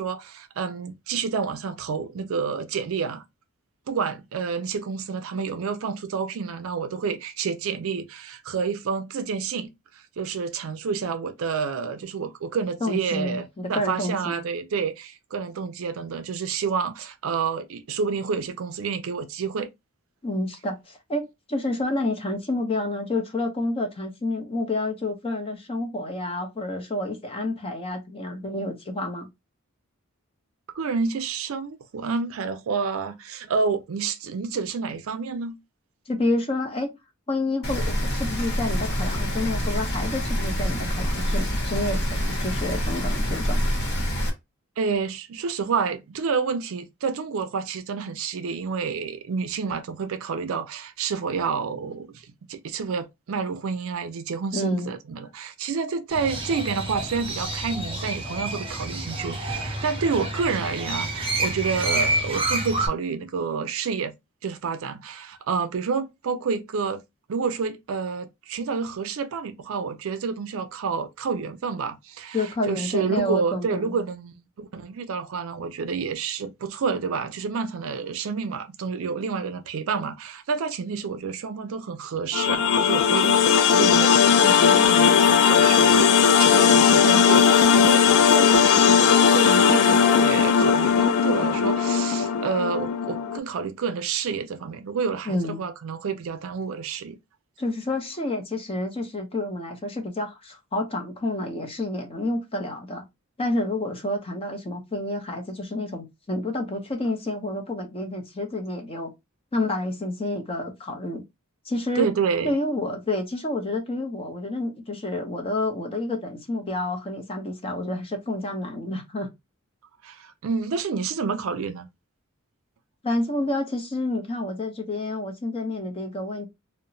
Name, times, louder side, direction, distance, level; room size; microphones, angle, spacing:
voice 1, 0.0-3.2 3.9-19.7 30.8-35.6 42.8-42.9 44.8-52.2 52.5-64.1 64.4-67.0 67.3-86.1 86.4-97.2 112.0-112.5 120.0-121.9, right 5 dB, 65° right, 0.4 m, -29 dB
voice 2, 12.8-14.4 20.2-29.3 36.1-37.0 37.3-43.6 54.5-54.9 72.3-74.0 95.3-95.6 97.6-103.0 103.4-109.1 109.5-111.2 111.7-112.1 112.4-119.3 123.0-126.5, left 2 dB, 25° left, 0.6 m, -29 dB
Rain, 37.6-44.3, equal, 55° left, 1.0 m, -26 dB
Crow, 56.1-62.9, right 2 dB, 25° right, 0.7 m, -28 dB
sound 1, 82.3-93.4, left 7 dB, 80° left, 0.4 m, -18 dB
2.8 x 2.0 x 2.6 m
head